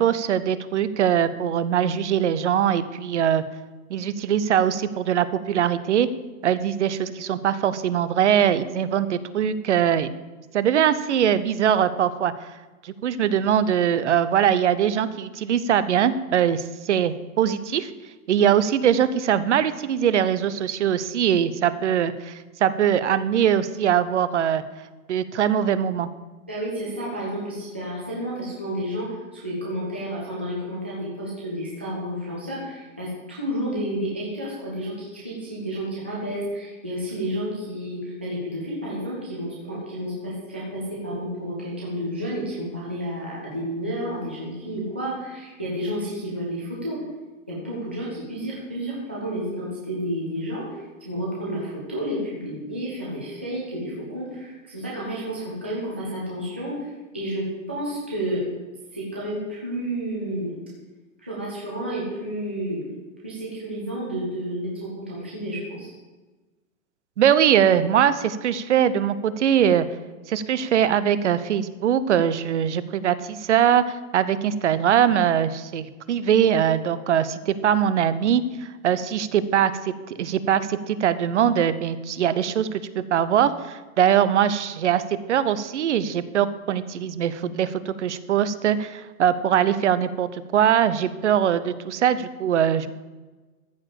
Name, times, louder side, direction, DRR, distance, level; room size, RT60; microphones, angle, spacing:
voice 1, 0.0-3.4 3.9-6.1 6.4-10.1 10.5-12.3 12.8-17.9 18.3-24.6 25.1-26.1 67.2-69.9 70.3-85.0 85.3-92.9, right 9 dB, 55° right, 14 dB, 0.7 m, -22 dB
voice 2, 26.5-47.0 47.5-58.4 58.9-60.6 61.2-62.8 63.2-65.9, equal, 10° right, -6 dB, 0.4 m, -31 dB
13.5 x 5.0 x 7.5 m, 1.2 s
hypercardioid pair, 175°, 41 cm